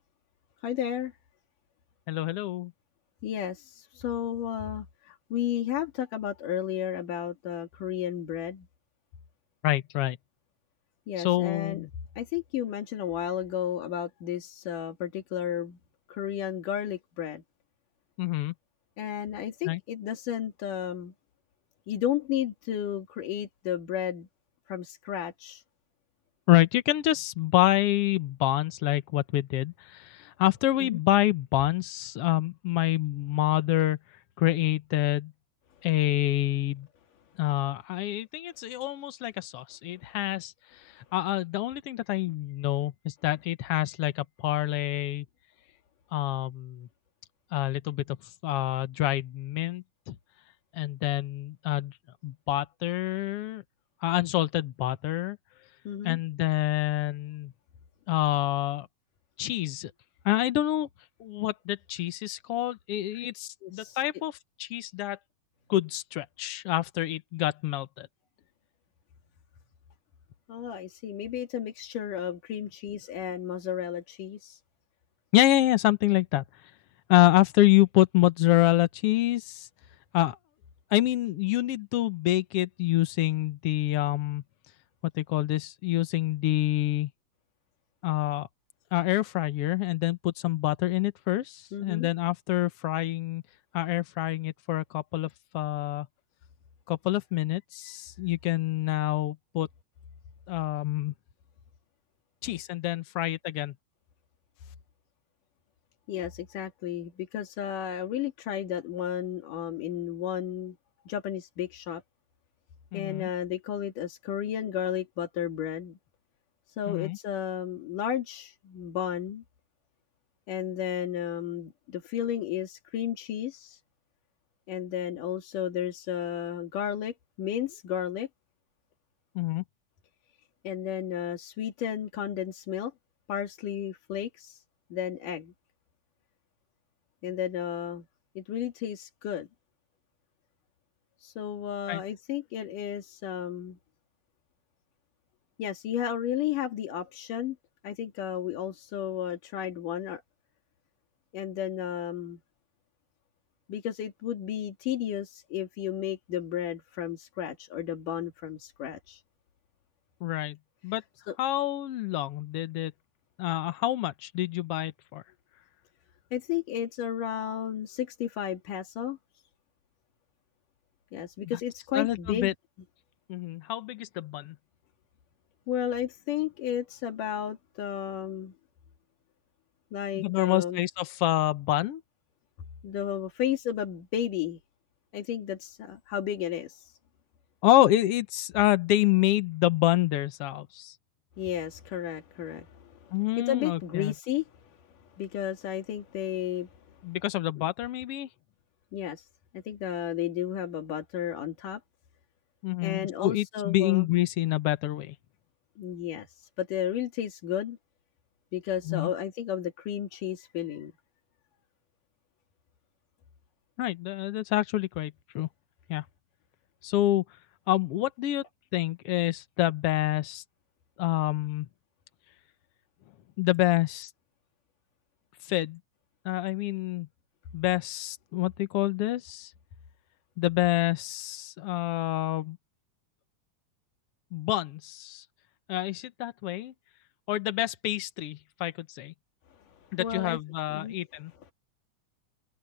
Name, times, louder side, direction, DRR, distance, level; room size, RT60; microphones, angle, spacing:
voice 1, 0.6-1.2 3.2-8.7 11.1-11.9 12.2-15.8 16.1-17.4 19.0-21.1 21.9-24.3 24.7-25.6 30.8-31.0 55.9-56.2 63.6-64.0 70.5-74.6 91.7-92.1 106.1-110.8 111.1-112.0 112.9-116.0 116.8-119.4 120.5-123.8 124.7-128.3 130.6-132.9 133.3-134.6 134.9-135.5 137.2-138.0 138.4-139.5 141.2-143.8 145.6-147.6 147.8-150.2 151.3-152.4 153.7-159.2 161.3-161.4 166.3-169.2 171.1-172.5 175.7-178.5 179.9-180.8 182.8-184.6 185.1-186.9 191.4-193.1 193.5-194.5 195.2-196.7 198.9-199.3 199.5-201.8 202.8-204.1 205.8-207.8 208.5-210.9 240.0-240.4 240.7-241.0, left 10 dB, 85° left, 3.5 m, -33 dB
voice 2, 2.1-2.7 9.6-10.2 11.2-11.9 18.2-18.5 19.6-19.8 26.5-34.0 34.4-35.3 35.8-36.9 37.4-45.2 46.1-46.9 47.5-48.2 48.4-50.1 50.7-51.9 52.2-53.6 54.0-55.4 56.0-57.5 58.1-58.9 59.4-59.9 60.2-60.9 61.2-65.2 65.7-68.1 75.3-76.4 77.1-79.7 80.1-80.4 80.9-84.4 85.1-87.1 88.0-88.5 88.9-93.4 93.7-96.1 96.9-99.7 100.5-101.1 102.4-103.7 112.9-113.3 116.9-117.2 129.3-129.6 141.9-142.0 160.2-160.6 160.8-161.0 161.4-162.9 163.4-165.2 171.9-172.5 173.3-174.6 180.1-182.0 187.6-190.9 193.1-194.1 197.0-198.3 202.6-205.1 208.8-209.1 213.8-215.5 215.9-216.0 216.8-217.2 217.7-218.4 218.7-220.4 221.0-221.7 223.4-224.1 225.5-225.8 226.2-227.1 227.5-229.5 230.4-232.6 234.3-235.2 235.7-236.7 237.3-239.1 239.9-241.3, left 16 dB, 65° left, 1.6 m, -27 dB
open air
omnidirectional pair, 3.6 m